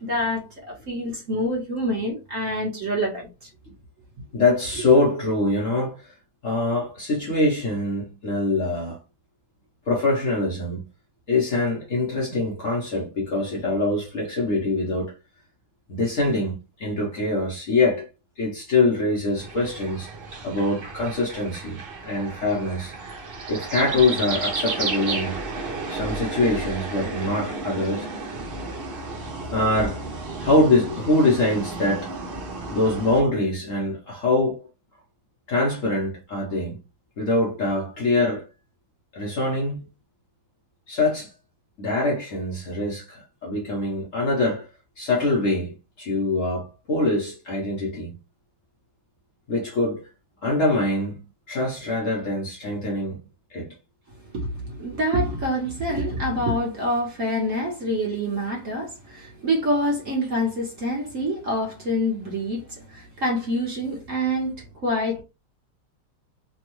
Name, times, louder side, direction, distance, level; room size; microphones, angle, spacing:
voice 1, 0.0-3.5 54.3-65.2, equal, 50° right, 1.3 m, -26 dB
voice 2, 4.3-6.1 6.4-9.0 9.9-10.8 11.3-15.1 15.9-18.1 18.4-20.1 20.4-22.9 23.5-25.4 25.9-28.1 29.5-30.0 30.4-32.1 32.7-34.7 35.5-36.8 37.2-38.4 39.1-39.9 40.9-41.3 41.8-44.7 45.0-48.2 49.5-50.0 50.4-51.2 51.5-53.2 53.5-53.7, left 2 dB, 55° left, 1.0 m, -24 dB
sound 1, 19.4-33.2, right 3 dB, 90° right, 0.5 m, -33 dB
3.5 x 2.3 x 3.0 m
omnidirectional pair, 2.1 m